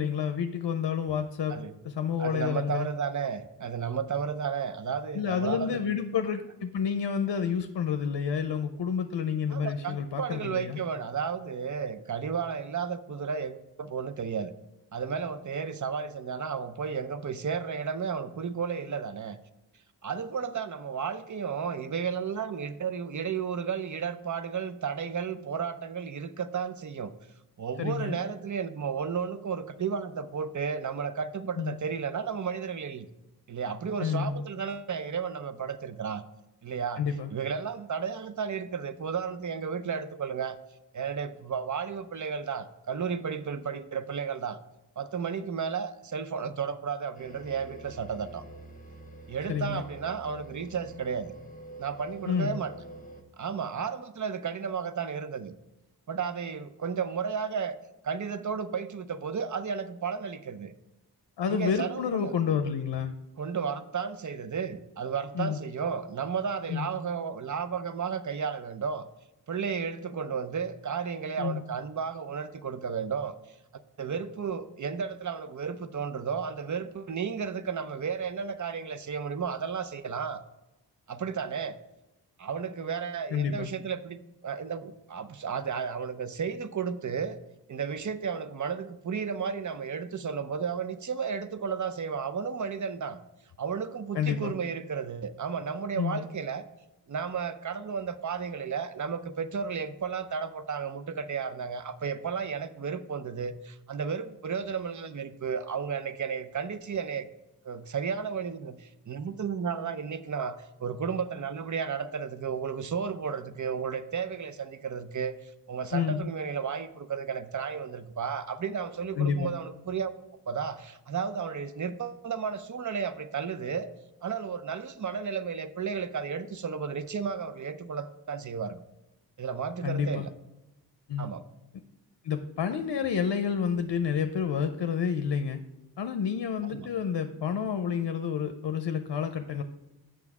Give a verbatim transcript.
சரிங்களா? வீட்டுக்கு வந்தாலும் WhatsApp, அது சமூக அது நம்ம வலைதளங்கள். தவறு தானே! அது நம்ம தவறு தானே! அதாவது இல்ல நம்மளால அதுலருந்து அது விடுபடுறதுக்கு இப்ப நீங்க வந்து அத யூஸ் பண்றது இல்லையா? இல்ல உங்க குடும்பத்துல நீங்க இந்த ஆமா மாரி விஷயங்கள் பார்க்கறது கட்டுப்பாடுகள் இல்லையா? வைக்க வேணும். அதாவது கடிவாளம் இல்லாத குதிரை எங்க போகும்ன்னு தெரியாது. அது மேல ஒருத்தன் ஏறி சவாரி செஞ்சான்னா, அவன் போய் எங்க போய் சேர்ற இடமே அவனுக்கு குறிக்கோளே இல்ல தானே! அதுபோலத்தான் நம்ம வாழ்க்கையும் இவைகளெல்லாம் இடறி இடையூறுகள், இடர்பாடுகள், தடைகள், போராட்டங்கள் இருக்கத்தான் செய்யும். ஒவ்வொரு சரிங்க. நேரத்திலயும் நம்ம ஒண்ணொண்ணுக்கும் ஒரு கடிவாளத்த போட்டு நம்மள கட்டுப்படுத்த ம். தெரியலன்னா, நம்ம மனிதர்கள் இல்லை. இல்லையா? அப்படி ஒரு ம். சுவாபத்துல தானே இறைவன் நம்மை படைத்திருக்கிறான். இல்லையா? கண்டிப்பா. இவைகளெல்லாம் தடையாகத்தான் இருக்கிறது. இப்ப உதாரணத்துக்கு எங்க வீட்ல எடுத்துக்கொள்ளுங்க. என்னுடைய வ வாலிப பிள்ளைகள் தான். கல்லூரி படிப்பில் படிக்கிற பிள்ளைகள் தான். பத்து மணிக்கு மேல செல்போன தொடக்கூடாது அப்படின்றது என் வீட்ல சட்டத்திட்டம். எடுத்தான் சரிங்க. அப்படின்னா, அவனுக்கு ரீசார்ஜ் கிடையாது. நான் பண்ணி கொடுக்கவே ம். மாட்டேன். ஆமா, ஆரம்பத்துல அது கடினமாகத்தான் இருந்தது. பட் அதை கொஞ்சம் முறையாக கண்டிதத்தோடு பயிற்றுவித்தபோது, அது எனக்கு பலனளிக்கிறது. அது இங்கே வெறுப்புணர்வ சர்வ கொண்டு வரலீங்களா? கொண்டு வரத்தான் செய்தது. அது வரத்தான் ம். செய்யும். நம்ம தான் அதை ம். லாபக லாபகமாக கையாள வேண்டும். பிள்ளையை எடுத்துக்கொண்டு வந்து காரியங்களை அவனுக்கு ம். அன்பாக உணர்த்திக் கொடுக்க வேண்டும். அந்த வெறுப்பு எந்த இடத்துல அவனுக்கு வெறுப்பு தோன்றுதோ, அந்த வெறுப்பு நீங்கிறதுக்கு நம்ம வேற என்னென்ன காரியங்கள செய்ய முடியுமோ, அதெல்லாம் செய்யலாம். அப்படித்தானே? அவனுக்கு வேற எந்த கண்டிப்பா. விஷயத்துல பிடி அ இந்த அப் அது அ அவனுக்கு செய்து கொடுத்து, இந்த விஷயத்தை அவனுக்கு மனதுக்கு புரியிற மாரி நாம எடுத்து சொல்லும்போது, அவன் நிச்சயமா எடுத்துக்கொள்ள தான் செய்வான். அவனும் மனிதன் தான். அவனுக்கும் புத்தி கண்டிப்பா. கூர்மை இருக்கிறது. ஆமா, நம்முடைய ம். வாழ்க்கையில நாம கடந்து வந்த பாதைகளில, நமக்கு பெற்றோர்கள் எப்பல்லாம் தடை போட்டாங்க, முட்டுக்கட்டையா இருந்தாங்க. அப்ப எப்பல்லாம் எனக்கு வெறுப்பு வந்தது, அந்த வெறுப்பு பிரயோஜனம் இல்லாத வெறுப்பு. அவங்க அன்னைக்கு என்னைய கண்டிச்சு என்னைய அ சரியான வழியில நடத்துனதுனால தான் இன்னைக்கு நான் ஒரு குடும்பத்த நல்லபடியா நடத்துறதுக்கு, உங்களுக்கு சோறு போடுறதுக்கு, உங்களுடைய தேவைகளை சந்திக்கிறதுக்கு, உங்க சட்ட ம். துணிமணிகள வாங்கி குடுக்கறதுக்கு எனக்கு திராணி வந்திருக்குப்பா, அப்படின்னு அவன் சொல்லிக் கண்டிப்பா. குடுக்கும்போது அவனுக்கு புரியாம போதா? அதாவது அவனுடைய நிர்பந்தமான சூழ்நிலை அப்படி தள்ளுது. ஆனால் ஒரு நல்ல மனநிலைமையிலே பிள்ளைகளுக்கு அதை எடுத்து சொல்லும்போது நிச்சயமாக அவர்கள் ஏற்றுக்கொள்ளத்தான் செய்வார்கள். இதுல மாற்று கருத்தே கண்டிப்பா. இல்ல. ம். ஆமா. இந்த பணி நேர எல்லைகள் வந்துட்டு நெறைய பேர் வகுக்கிறதே இல்லைங்க. ஆனா நீங்க ஆமா. வந்துட்டு அந்த பணம் அப்படிங்கிறது ஒரு ஒரு சில காலகட்டங்கள்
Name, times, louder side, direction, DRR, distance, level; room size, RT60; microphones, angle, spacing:
voice 1, 0.0-1.6 1.8-2.9 5.1-10.8 27.8-28.2 31.6-31.8 34.0-34.4 37.0-37.3 49.5-49.8 52.3-52.6 61.4-63.1 65.3-65.6 66.7-66.9 71.4-71.6 83.3-83.7 94.1-94.6 96.0-96.2 115.9-116.3 119.2-119.6 129.8-130.3 131.1-131.3 132.2-135.6 136.0-139.6, left 7 dB, 75° left, 9 dB, 0.6 m, -29 dB
voice 2, 2.2-5.8 9.5-14.5 14.9-19.4 20.0-27.2 27.6-33.1 33.5-36.2 36.6-37.0 37.3-40.6 40.9-44.6 45.0-48.4 49.3-51.3 51.8-52.7 53.4-55.5 56.1-57.8 58.0-60.7 61.5-62.3 63.4-69.1 69.5-73.3 74.0-80.4 81.1-81.8 82.4-87.4 87.7-93.2 93.6-96.6 97.1-107.3 107.6-120.1 120.5-123.9 124.2-128.8 129.4-130.3 131.2-131.4 136.6-136.9, right 6 dB, 45° right, 13 dB, 0.6 m, -33 dB
sound 1, 47.1-53.2, right 2 dB, 20° left, 1.2 m, -46 dB
7.1 x 6.0 x 4.8 m, 0.97 s
wide cardioid pair, 65°, 41 cm